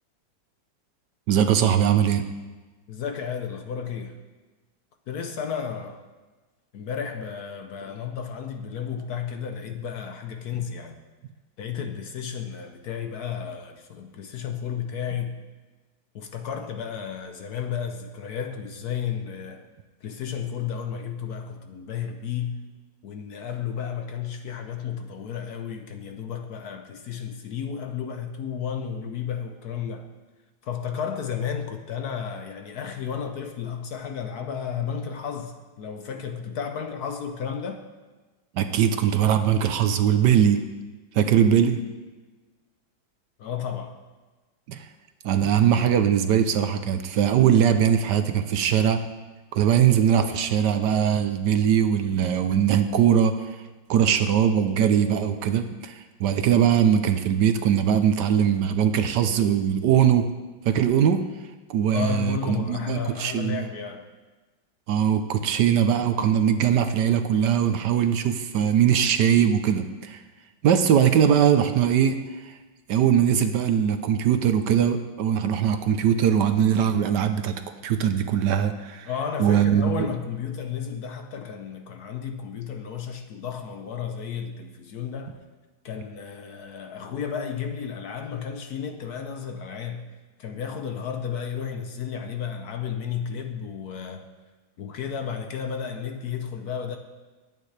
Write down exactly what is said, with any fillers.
ازيك يا صاحبي عامل ايه؟ ازيك يا عادل، اخبارك ايه؟ كنت لسه انا امبارح ب- بنضف عندي اللابو بتاع كده، لقيت بقى حاجه كنز يعني. لقيت البلاي ستيشن بتاعي بقى، الف- البلاي ستيشن اربعة بتاعي. وافتكرت بقى زمان بقى الذكريات، وازاي ان بلاي ستيشن اربعة ده اول ما جبته بقى كنت منبهر بيه. وان قبله بقى ما كانش فيه حاجات متطوره قوي، كان يا دوبك بقى بلاي ستيشن تلاتة، وقبله بقى اتنين واحد والوي بقى والكلام ده. فافتكرت زمان كنت انا يعني اخري وانا طفل اقصى حاجه العبها بنك الحظ. لو فاكر كنت بتلعب بنك الحظ والكلام ده. اكيد كنت بلعب بنك الحظ والبيلي. فاكر البيلي؟ اه طبعا. انا اهم حاجه بالنسبه لي بصراحه كانت في اول لعب يعني في حياتي كان في الشارع. كنا بقى ننزل نلعب في الشارع بقى البيلي وال... والكوره، كرة الشراب والجري بقى وكده. وبعد كده بقى لما كان في البيت كنا بقى بنتعلم بنك الحظ والاونو. فاكر الاونو؟ اه وكنا الاونو بنجيب بقى احلى احلى لعب كوتشي. يعني. اه وكوتشينه بقى، وكنا بنتجمع في العيله كلها ونحاول نشوف مين الشايب وكده. بس وبعد كده بقى رحنا ايه، اول ما نزل بقى الكمبيوتر وكده. اول ما رحنا على الكمبيوتر وقعدنا نلعب الالعاب بتاعت الكمبيوتر دي كلها. اه انا و فاكر اول ما الكمبيوتر نزل ده، حتى كان كان عندي الكمبيوتر اللي هو شاشته ضخمه لورا زي التلفزيون ده. كان آه، اخويا بقى يجيب لي الالعاب، ما كانش فيه نت بقى نزل العاب. كان بياخد الهارد بقى يروح ينزل لي عليه بقى العاب الميني كليب و- وكده. بعد كده بدأ النت يدخل بقى،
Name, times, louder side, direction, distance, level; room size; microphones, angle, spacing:
voice 1, 1.3-2.2 38.5-40.6 41.1-41.8 44.7-44.9 45.2-49.0 49.5-53.6 53.9-60.3 60.6-61.2 61.7-63.6 64.9-70.2 70.6-72.2 72.5-72.6 72.9-77.5 77.8-79.1 79.4-80.1, right 9 dB, 70° right, 1.2 m, -21 dB
voice 2, 2.9-4.2 5.1-6.0 6.7-11.0 11.6-15.4 16.1-19.7 20.0-22.6 23.0-30.1 30.6-37.8 43.4-44.0 61.9-64.1 79.1-85.4 85.8-90.1 90.4-94.3 94.8-97.0, left 7 dB, 60° left, 1.1 m, -33 dB
20.0 x 9.1 x 3.3 m
omnidirectional pair, 2.1 m